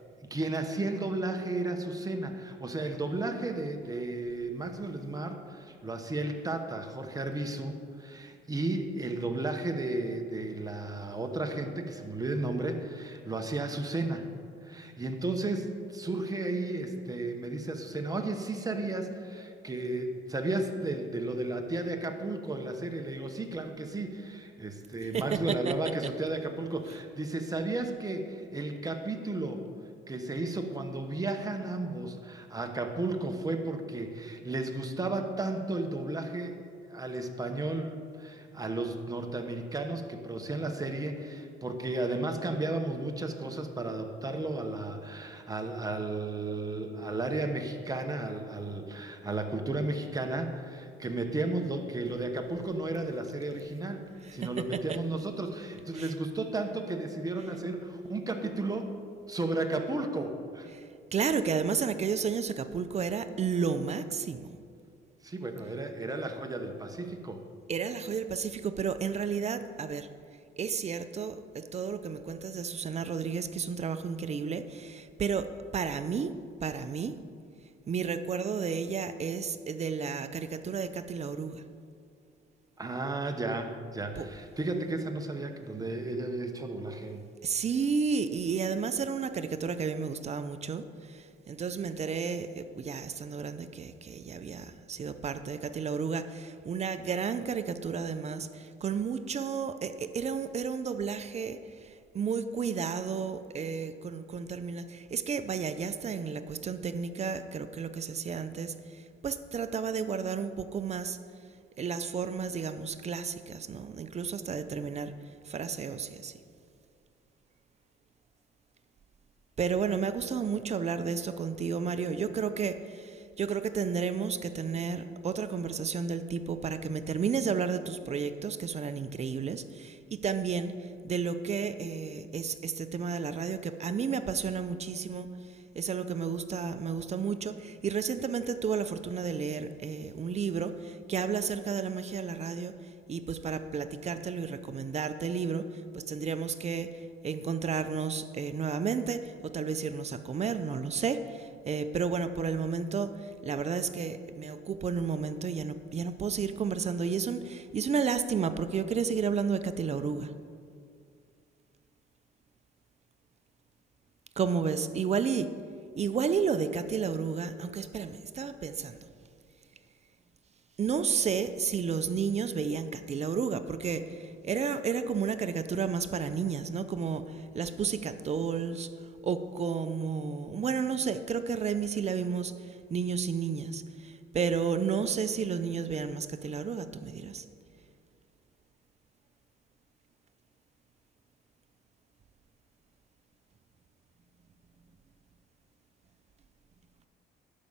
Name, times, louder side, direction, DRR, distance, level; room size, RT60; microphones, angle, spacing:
voice 1, 0.3-14.3 14.6-29.6 30.1-36.6 36.9-54.0 54.3-58.9 59.3-60.7 65.2-67.4 82.8-87.2, right 2 dB, 20° right, 5 dB, 1.0 m, -34 dB
voice 2, 25.0-26.1 54.2-55.0 55.9-56.2 60.7-64.5 67.7-70.1 70.6-76.3 76.6-77.2 77.9-81.6 84.2-84.3 87.4-111.2 111.8-115.1 115.5-116.4 119.6-142.7 143.1-160.3 164.4-165.5 166.0-169.0 170.8-178.9 179.2-187.4, right 6 dB, 35° right, 11 dB, 0.5 m, -32 dB
11.5 x 5.4 x 7.2 m, 2.3 s
cardioid pair, 110°, 19 cm